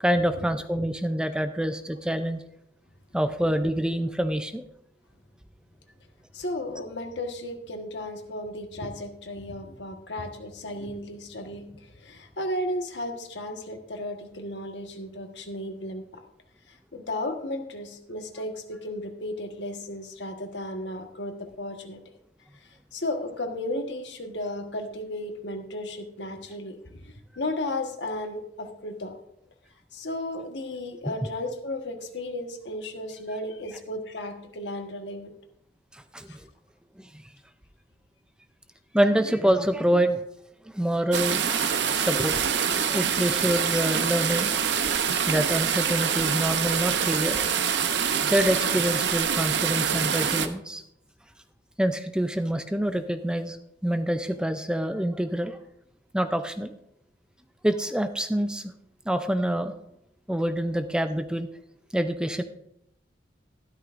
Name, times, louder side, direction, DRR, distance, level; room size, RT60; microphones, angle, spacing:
voice 1, 0.0-2.4 3.1-4.7 35.9-36.5 37.0-37.1 38.9-40.2 40.7-41.6 42.0-42.4 42.9-44.5 45.3-47.4 48.2-50.8 51.8-53.6 53.8-55.6 56.1-56.7 57.6-58.7 59.1-59.7 60.3-61.5 61.9-62.4, right 1 dB, 5° right, 9 dB, 0.4 m, -26 dB
voice 2, 6.3-16.2 16.7-22.0 22.6-29.2 29.9-35.3 36.3-36.4, left 1 dB, 70° left, 4 dB, 1.4 m, -34 dB
sound 1, 41.1-50.5, right 7 dB, 70° right, 0.7 m, -25 dB
13.5 x 12.5 x 2.5 m, 0.79 s
head